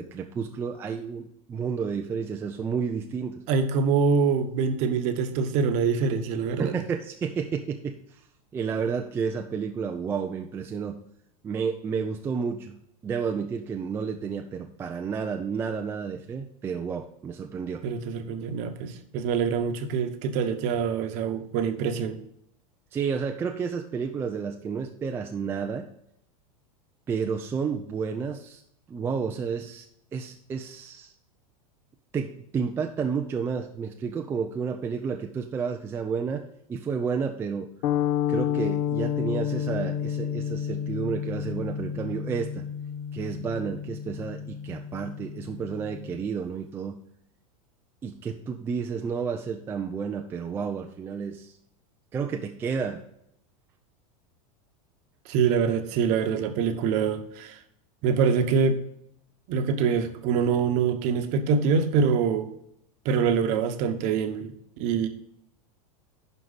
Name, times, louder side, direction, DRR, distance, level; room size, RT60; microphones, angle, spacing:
voice 1, 0.0-3.4 6.6-7.9 8.5-11.0 11.4-12.8 13.0-17.8 22.9-25.9 27.1-28.6 28.9-29.9 30.1-31.1 32.1-36.4 36.7-37.7 38.3-42.6 43.1-47.0 48.0-51.5 52.1-53.0, right 6 dB, 15° right, 4 dB, 0.4 m, -31 dB
voice 2, 3.5-6.7 17.8-22.2 55.2-57.6 58.0-58.8 59.5-62.5 63.0-65.1, right 6 dB, 40° right, 8 dB, 1.0 m, -25 dB
sound 1, 37.8-46.2, left 9 dB, 60° left, 1.2 m, -30 dB
11.0 x 4.6 x 4.0 m, 0.74 s
supercardioid pair, 160°, 18 cm